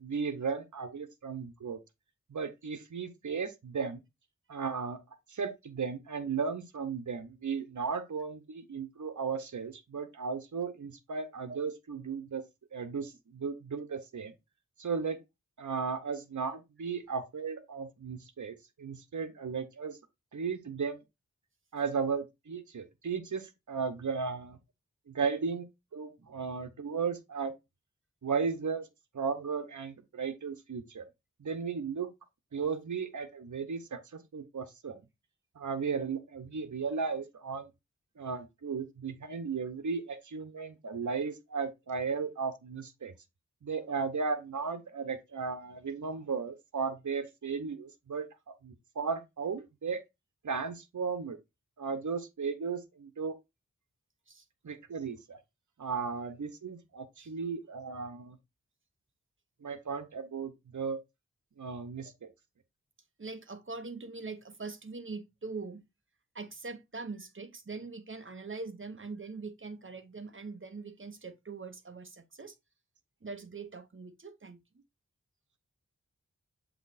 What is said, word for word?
we run away from growth. But if we face them, uh, accept them, and learn from them, we not only improve ourselves but also inspire others to do the s- uh, do, s- do, do the same. So let uh, us not be afraid of mistakes. Instead, uh, let us treat them as our teacher, teaches uh, gu- guiding to, uh, towards a wiser, stronger, and brighter future. Then we look closely at a very successful person. Uh, we, re- we realized on uh, truth behind every achievement lies a trial of mistakes. They, uh, they are not uh, rec- uh, remembered for their failures, but h- for how they transformed uh, those failures into victories. Uh, this is actually uh, my point about the uh, mistakes. Like according to me, like first we need to accept the mistakes, then we can analyze them, and then we can correct them, and then we can step towards our success. That's great talking with you. Thank you.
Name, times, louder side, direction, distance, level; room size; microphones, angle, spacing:
voice 1, 0.0-1.8 2.3-4.0 4.5-5.0 5.3-12.4 12.7-14.3 14.8-15.2 15.6-20.0 20.3-21.0 21.7-24.6 25.1-25.7 25.9-27.5 28.2-28.9 29.1-31.1 31.4-32.1 32.5-35.0 35.6-37.7 38.2-43.1 43.6-50.0 50.4-51.4 51.8-53.4 54.6-55.4 55.8-58.4 59.6-61.0 61.6-62.3, right 5 dB, 75° right, 1.1 m, -35 dB
voice 2, 63.2-65.8 66.3-72.6 73.2-74.6, right 4 dB, 45° right, 1.2 m, -42 dB
7.4 x 3.3 x 4.1 m
cardioid pair, 50°, 29 cm